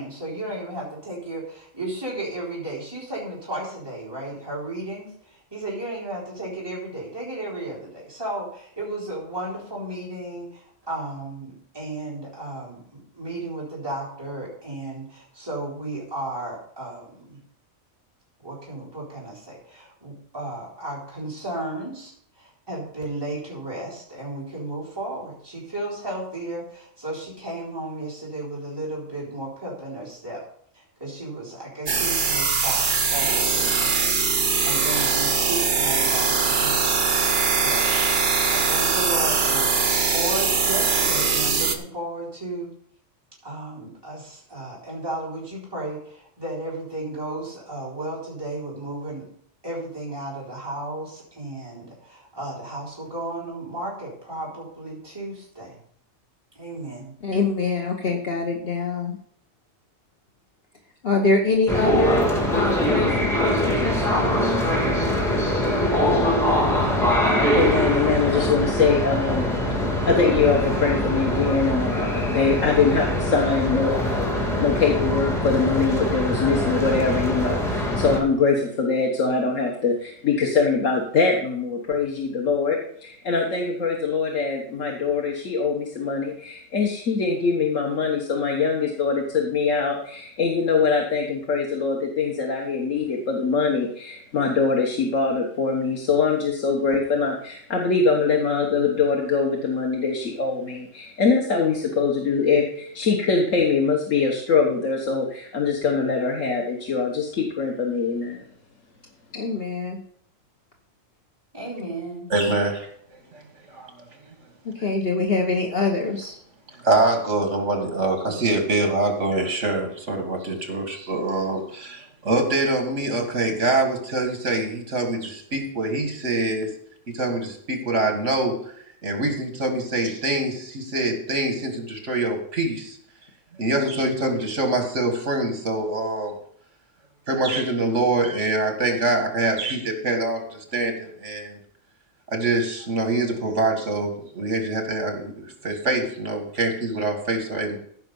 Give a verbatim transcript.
So you don't even have to take your, your sugar every day. She's taking it twice a day, right? Her readings. He said, you don't even have to take it every day. Take it every other day. So it was a wonderful meeting um, and um, meeting with the doctor. And so we are, um, what can, what can I say? Uh, our concerns have been laid to rest and we can move forward. She feels healthier, so she came home yesterday with a little bit more pep in her step because she was, I guess she was and then she I'm looking forward to um, us. Uh, and Vala, would you pray that everything goes uh, well today with moving everything out of the house, and uh, the house will go on the market probably Tuesday. Amen. Amen. Okay, got it down. Are there any other? I just want to say, um, I think you all can pray for me again. They, I didn't have to sign no, no paperwork for the money that was missing or whatever, you know. So I'm grateful for that, so I don't have to be concerned about that no more. Praise ye the Lord. And I thank and praise the Lord that my daughter, she owed me some money, and she didn't give me my money, so my youngest daughter took me out. And you know what, I thank and praise the Lord, the things that I had needed for the money, my daughter, she bought it for me. So I'm just so grateful. And I, I believe I'm going to let my other daughter go with the money that she owed me. And that's how we're supposed to do. If she couldn't pay me, it must be a struggle there. So I'm just going to let her have it. You all just keep praying for me. Amen. Amen. Amen. Amen. Okay, do we have any others? I'll go. Nobody, uh, I see a bill. I'll go and share. Sorry about the interruption. But, um, update on me. Okay, God was telling you, say, he told me to speak what he says. He told me to speak what I know. And recently he told me to say things. He said things sent to destroy your peace. And he also told, he told me to show myself friendly. So, um, pray my strength in the Lord. And I thank God I can have peace that passes all understanding. And I just, you know, he is a provider. So we just have to have faith. You know, we can't please without faith. So, amen.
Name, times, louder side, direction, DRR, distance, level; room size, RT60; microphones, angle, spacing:
voice 1, 0.0-17.4 18.4-30.4 30.7-38.2 38.5-39.7 40.1-42.7 43.4-49.3 49.6-55.8 56.6-57.1 111.5-112.3, right 2 dB, 20° right, -6 dB, 3.8 m, -34 dB
sound 1, 31.9-41.8, right 5 dB, 45° right, 1.0 m, -21 dB
voice 2, 57.2-59.2 61.0-64.6 109.3-110.0 114.7-116.4, left 3 dB, 50° left, 1 dB, 1.4 m, -24 dB
sound 2, 61.7-78.2, left 1 dB, ahead, 2.7 m, -23 dB
voice 3, 67.5-69.4 69.7-108.4, left 5 dB, 85° left, 0 dB, 1.7 m, -23 dB
voice 4, 112.3-112.9 113.3-113.4 113.7-114.1 116.7-126.7 127.1-128.6 129.0-133.0 133.6-136.4 137.3-141.6 142.3-147.8, right 2 dB, 70° right, 4 dB, 2.4 m, -24 dB
15.0 x 5.8 x 5.4 m, 0.65 s
omnidirectional pair, 1.3 m